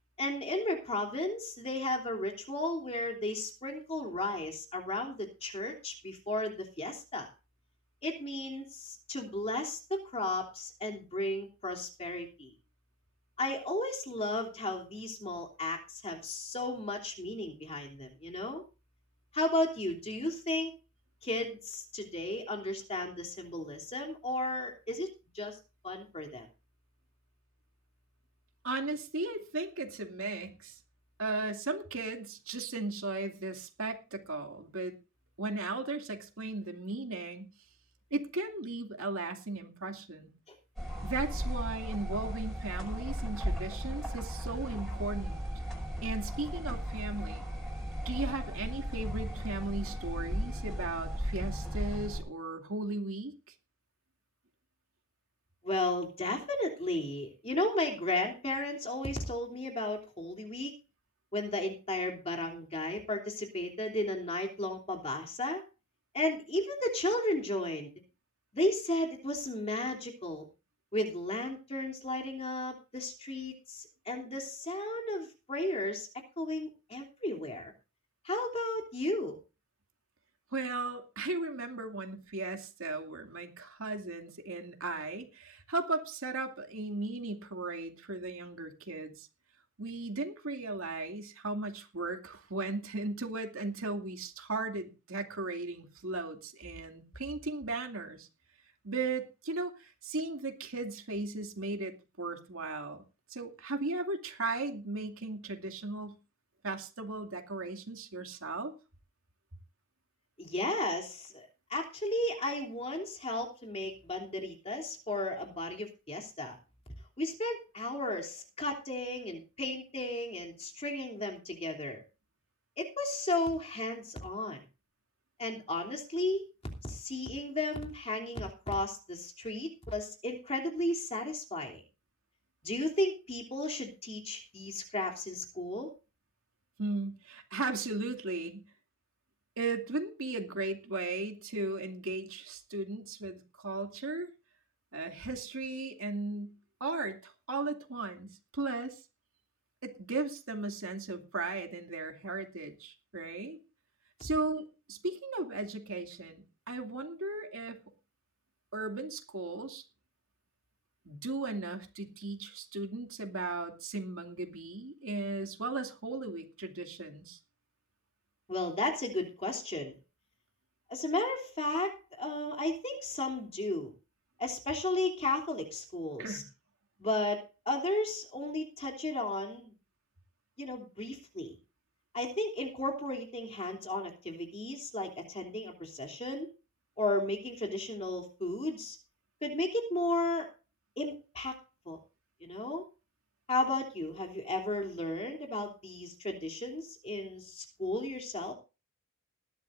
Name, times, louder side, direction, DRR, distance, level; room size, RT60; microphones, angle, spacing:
voice 1, 0.2-7.3 8.0-12.5 13.4-18.6 19.3-20.7 21.2-25.1 25.3-25.6 25.8-26.5 40.5-40.6 55.6-60.7 61.3-65.6 66.1-67.9 68.5-70.5 70.9-76.1 76.4-77.7 78.2-79.4 110.4-116.6 117.2-122.0 122.8-124.6 125.4-126.5 126.8-131.8 132.6-135.9 168.5-170.0 170.9-173.9 174.4-176.4 177.0-179.7 180.6-181.6 182.1-186.5 187.0-189.0 189.4-190.5 191.0-191.6 191.8-192.0 192.4-192.8 193.5-198.5, left 1 dB, 30° left, 2 dB, 3.0 m, -34 dB
voice 2, 28.6-30.8 31.2-34.9 35.4-37.5 38.1-40.3 41.0-45.4 46.0-47.4 48.0-53.3 80.5-89.3 89.8-98.3 98.8-103.0 103.3-106.2 106.6-108.7 136.8-138.6 139.6-144.3 144.9-146.5 146.8-149.0 149.8-153.6 154.2-157.8 158.7-159.8 161.0-167.4 176.2-176.4, right 3 dB, 80° right, 4 dB, 2.5 m, -36 dB
sound 1, 40.8-52.2, equal, ahead, 5.6 m, -36 dB
20.0 x 12.0 x 2.6 m, 0.30 s
head